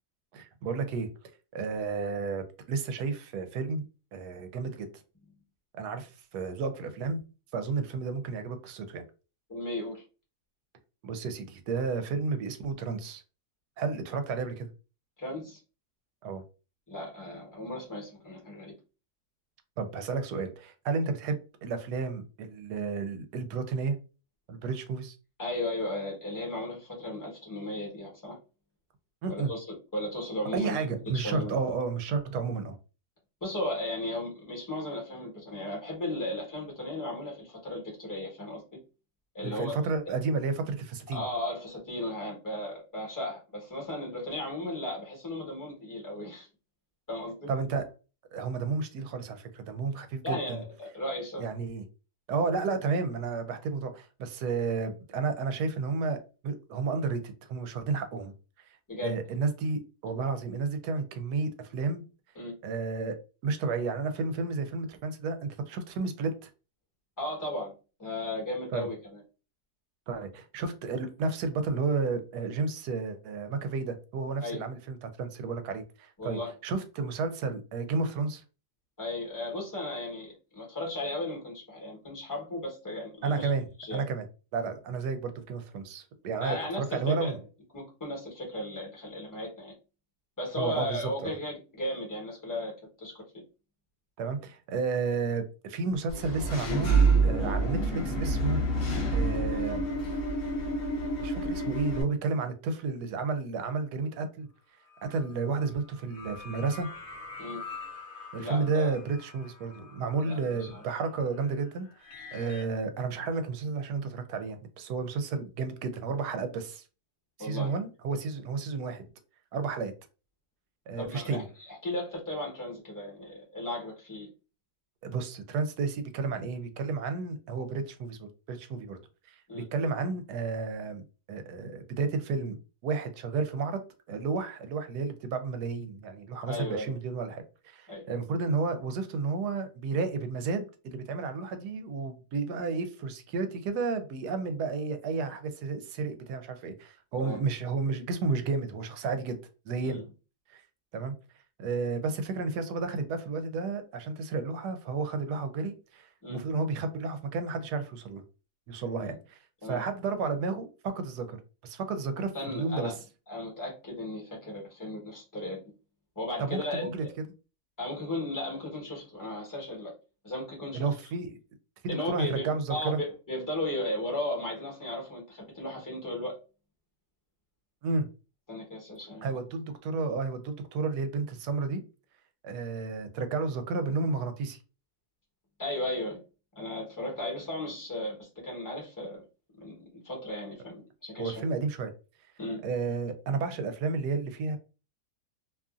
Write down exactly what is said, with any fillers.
بقول لك ايه. آه لسه شايف فيلم آه جامد جدا. انا عارف ذوقك في الافلام، فاظن الفيلم ده ممكن يعجبك قصته يعني. فيلم إيه؟ يقول. بص يا سيدي، ده فيلم باسمه ترانس. هل اتفرجت عليه قبل كده؟ فرانس. اه. لا. آه، أول مرة أسمع اسمه، كمان حاجة غريبة. طب هسألك سؤال. هل انت بتحب الافلام ال- ال- البروتينية، البريتش موفيز؟ أيوه أيوه، آه، اللي هي معمولة في فترة من ألف وثمانمائة دي، صح؟ ولا م-م. تقصد ولا تقصد اي عموما حاجة، مش البريتش شرط. عموما؟ اه اه مش شرط عموما. اه. بص، هو يعني هو مش معظم الأفلام البريطانية، أنا بحب ال- الأفلام البريطانية اللي معمولة في الفترة الفيكتورية، فاهم قصدي؟ اللي الف- هو الفترة القديمة اللي هي فترة الفساتين. اه اه الفساتين والحاجات، ب- بعشقها. بس مثلا البريطانية عموما لا، بحس إن هم دمهم تقيل قوي. فاهم قصدي؟ طب انت، هم دمهم مش تقيل خالص على فكرة، دمهم خفيف يعني جدا. رأيي الشخصي. يعني ايه؟ اه لا لا تمام، انا بحترمه طبعا. بس آه، انا انا شايف ان هم هم اندر ريتد، هم مش واخدين حقهم. بجد. آه، الناس دي والله العظيم، الناس دي بتعمل كميه افلام مم. آه، مش طبيعيه. يعني انا فيلم فيلم زي فيلم ترانس ده، انت طب شفت فيلم سبليت؟ اه طبعا، ده جامد قوي طيب. كمان. طيب شفت ال- نفس البطل اللي هو آه، جيمس آه، آه، ماكافي ده، هو هو نفس اللي ايوه عامل الفيلم بتاع ترانس اللي بقول لك عليه. طيب والله. شفت مسلسل جيم اوف ثرونز؟ ايوه، آه، بص انا يعني ما اتفرجتش عليه قوي، ما كنتش بح... يعني ما كنتش حابه، بس يعني انا لما شفت كمان انا شير. كمان لا لا انا زيك برضو في جيم اوف ثرونز، يعني انا آه نفس اتفرجت عليه الفكره، مره. ممكن تكون نفس الفكره اللي اللي خل... اللي منعتنا يعني. بس هو اه اه هو بالظبط كده اه. كده جامد يعني، الناس كلها كانت بتشكر فيه. تمام. آه في مسلسل لسه معمول آه على نتفليكس اسمه آه مش فاكر اسمه ايه، اللي هو بيتكلم عن الطفل اللي عمل عمل جريمة قتل، قتل واحدة زميلته في ال- في المدرسة. مم. الفيلم لا ده ده بريتش موفيز برضه معمول لا آه، مش عارف. بحركة جامدة جدا. آه انا مش هحرق لك المسلسل ده عشان انت اتفرجت عليه يعني، بس هو مسلسل جامد جدا، هو اربع حلقات بس. سيزون والله. واحد، هو سيزون هو سيزون واحد، اربع حلقات. آه طب مفيش ما احكي تاني. احكي لي اكتر طيب عن ترانز كده، يعني ايه اللي عجبك فيه؟ بص ترانس دايسي بيتكلم عن ايه؟ بيتكلم عن، هو بريتش موفيز برضه، بريتش موفي برضه. مم. بيتكلم عن آه، آه، آه، بدايه الفيلم، واحد شغال في معرض آه، لوح اللوح اللي هي اللي بتتباع بملايين، يعني لوحه مثلا ب ايوه عشرين ايوه مليون ولا حاجه. ايوه. آه، المفروض ان هو وظيفته ان هو بيراقب المزاد اللي بيتعمل على اللوحه دي، وبيبقى ايه فور سكيورتي كده، بيأمن بقى ايه اي حاجه تسرق بتاع مش عارف ايه. هو تمام. مش هو مش جسمه مش جامد، هو شخص عادي جدا زينا. مم. تمام. آه، بس الفكره ان في عصابه دخلت بقى في الوقت ده عشان تسرق اللوحه، فهو خد اللوحه وجري. مم. المفروض ان هو بيخبي اللوحه في مكان محدش عارف يوصل لها، يوصل لها يعني. تمام. فحد ضربه على دماغه، فقد الذاكره، بس فقد الذاكره في استنى، اليوم ده انا بس. انا متاكد اني فاكر الفيلم بنفس الطريقه دي. وبعد طب كده ممكن تجوجلت كده. انا ممكن يكون لا ممكن يكون شفته، انا هسرش عليه دلوقتي، بس انا ممكن يكون اللي هو شفته. في في لان هم دكتوره بي... هترجع له بي... اه الذاكره. بي... بيفضلوا ي... وراه، هم عايزين اصلا يعرفوا انت خبيت اللوحه فين طول الوقت. امم. استنى كده سيرش يعني. هيودوه الدكتوره، اه هيودوه الدكتوره اللي هي البنت السمراء دي، آه ترجع له الذاكره بالنوم المغناطيسي. ايوه ايوه، انا اتفرجت عليه بس طبعا مش، بس ده كان عارف من فتره يعني، فاهم عشان كده هو مش فاكر. الفيلم قديم شويه. امم. آه انا بعشق الافلام اللي هي اللي فيها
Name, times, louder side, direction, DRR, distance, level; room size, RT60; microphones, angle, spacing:
voice 1, 0.3-1.1 1.5-3.9 4.1-4.9 5.8-7.2 7.5-9.0 11.0-13.2 13.8-14.7 16.2-16.4 19.8-24.0 24.5-25.2 29.2-29.5 30.5-32.8 39.4-41.2 47.5-47.9 48.3-50.6 51.4-51.8 52.3-58.3 59.0-62.0 62.6-63.2 63.4-66.5 68.7-68.9 70.1-78.4 83.2-83.6 83.9-84.2 84.5-87.4 90.5-91.3 94.2-98.6 99.1-99.9 101.2-104.5 105.0-106.9 108.3-111.9 112.3-116.8 117.4-119.0 119.5-119.9 120.9-121.4 125.0-129.0 129.3-132.6 132.8-133.8 134.1-149.4 149.7-150.0 150.5-150.6 150.9-151.1 151.6-158.2 158.7-159.4 159.7-161.4 161.6-162.9 166.4-167.0 170.7-171.4 171.8-173.0 177.8-178.1 179.2-181.8 182.4-184.6 191.2-191.9 192.6-194.6, right 4 dB, 80° right, 8 dB, 1.1 m, -32 dB
voice 2, 9.5-10.0 15.2-15.6 16.9-18.7 25.4-28.4 29.3-31.6 33.4-38.6 39.3-39.7 41.1-46.5 47.1-47.5 50.2-51.4 58.9-59.1 62.3-62.5 67.2-67.7 68.0-69.2 74.4-74.6 76.2-76.5 79.0-83.5 83.8-84.1 86.4-87.3 87.7-89.7 90.4-93.2 107.4-107.6 108.4-108.9 110.2-110.8 117.4-117.7 121.0-124.3 129.5-129.6 136.5-136.9 137.9-138.0 147.2-147.4 149.8-150.0 156.2-156.4 159.0-159.1 159.6-159.8 162.3-163.0 163.3-165.6 166.1-166.9 167.8-169.9 170.2-170.8 171.9-176.4 178.5-179.2 185.6-186.2 186.5-189.2 189.6-189.8 190.0-191.4 192.4-192.6, left 1 dB, 15° left, -1 dB, 0.9 m, -35 dB
Engine / Mechanisms, 96.1-102.0, right 3 dB, 50° left, 0.8 m, -27 dB
sound 1, 104.8-112.6, left 4 dB, 75° left, 0.5 m, -46 dB
2.8 x 2.4 x 2.4 m, 0.32 s
omnidirectional pair, 1.7 m